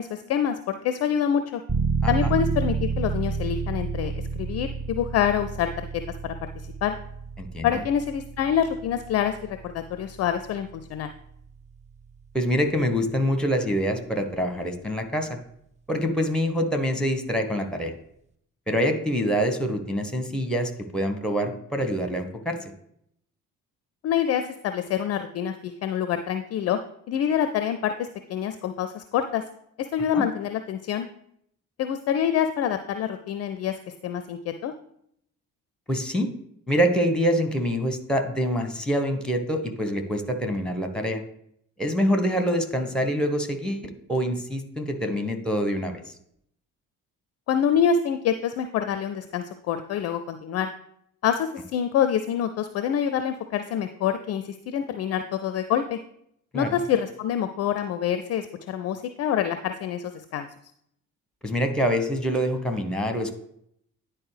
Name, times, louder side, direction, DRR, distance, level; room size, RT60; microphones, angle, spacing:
voice 1, 0.0-1.6 2.1-6.3 6.8-7.0 7.6-11.1 24.0-26.8 27.1-29.4 29.8-31.1 31.8-34.7 47.5-50.7 51.2-56.0 56.5-60.5, left 8 dB, 35° left, 9 dB, 0.4 m, -26 dB
sound 1, 1.7-12.2, right 4 dB, 15° right, 0.5 m, -31 dB
voice 2, 2.0-2.3 7.4-7.7 12.3-15.3 15.9-17.9 18.7-22.6 30.1-30.2 35.9-36.3 36.7-41.2 41.8-45.9 56.5-56.8 61.4-63.3, equal, ahead, 6 dB, 0.9 m, -25 dB
9.7 x 4.3 x 3.3 m, 0.72 s
figure-of-eight pair, 40°, 44 cm